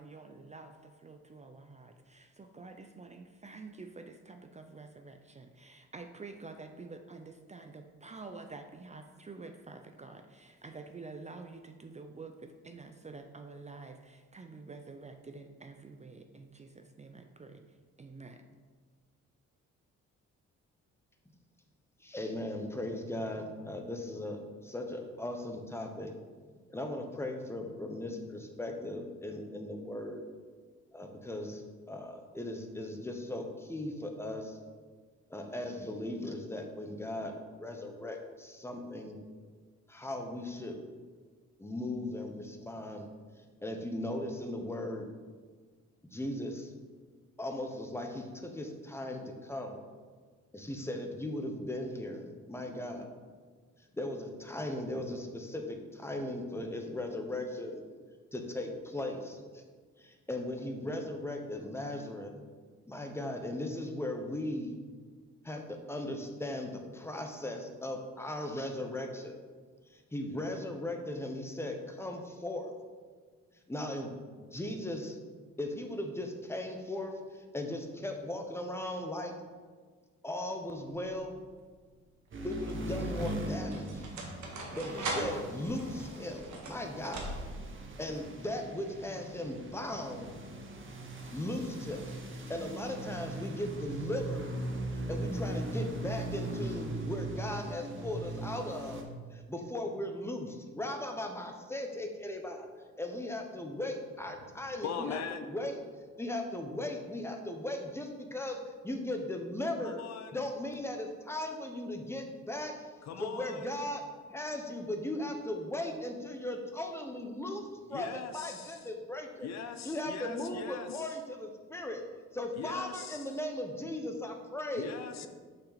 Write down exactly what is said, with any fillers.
your love to flow through our hearts. So God, this morning, thank you for this topic of resurrection. I pray, God, that we will understand the power that we have through it, Father God, and that we'll allow you to do the work within us so that our lives can be resurrected in every way. In Jesus' name I pray. Amen. Amen. Praise God. Uh, this is a such an awesome topic. And I want to pray from, from this perspective in, in the Word, uh, because uh, it is, is just so key for us uh, as believers that when God resurrects something, how we should move and respond. And if you notice in the Word, Jesus almost was like he took his time to come. And she said, if you would have been here, my God, there was a timing, there was a specific timing for his resurrection to take place. And when he resurrected Lazarus, my God, and this is where we have to understand the process of our resurrection. He resurrected him, he said, come forth. Now, if Jesus, if he would have just came forth and just kept walking around like all was well, we would have done more damage. But he said, loose him, my God. And that which had him bound, loosed him. And a lot of times we get delivered and we try to get back into where God has pulled us out of before we're loosed. And we have to wait our time. Come on, man. Wait. We have to wait. We have to wait. Just because you get delivered don't mean that it's time for you to get back Come to on. Where God has you. But you have to wait until you're totally loosed from yes. it. My goodness gracious. Yes. You have yes. to move yes. according to the Spirit. So yes. Father, in the name of Jesus, I pray. Yes.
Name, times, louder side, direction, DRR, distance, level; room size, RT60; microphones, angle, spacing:
voice 1, 0.0-17.6 18.0-18.4, right 3 dB, 25° right, 6 dB, 0.5 m, -48 dB
voice 2, 22.0-26.1 26.7-30.2 30.9-31.6 31.9-34.6 35.3-37.3 37.6-39.2 39.9-40.8 41.6-43.1 43.6-45.0 46.0-46.7 47.4-49.8 50.5-53.0 53.9-57.8 58.3-59.6 60.0-62.3 62.9-64.7 65.4-69.3 69.9-72.7 73.7-74.1 74.5-75.2 75.6-79.3 80.2-81.4 82.4-84.1 84.7-87.3 88.0-90.3 91.3-92.0 92.3-94.5 95.1-99.0 99.3-102.7 103.0-105.8 106.2-110.0 110.3-112.9 113.2-114.0 114.3-119.5 119.8-122.0 122.3-124.9, left 1 dB, 10° left, 3 dB, 1.0 m, -38 dB
sound 1, 80.9-81.4 82.3-87.8, right 2 dB, 70° right, 1.6 m, -41 dB
sound 2, 82.3-99.0, right 1 dB, 40° right, 1.1 m, -40 dB
voice 3, 104.5-105.5 109.8-110.4 113.0-113.7 117.9-118.9 119.4-121.2 122.6-123.3 124.7-125.3, left 7 dB, 60° left, 9 dB, 0.6 m, -41 dB
6.5 x 5.7 x 4.1 m, 1.5 s
cardioid pair, 90°, 30 cm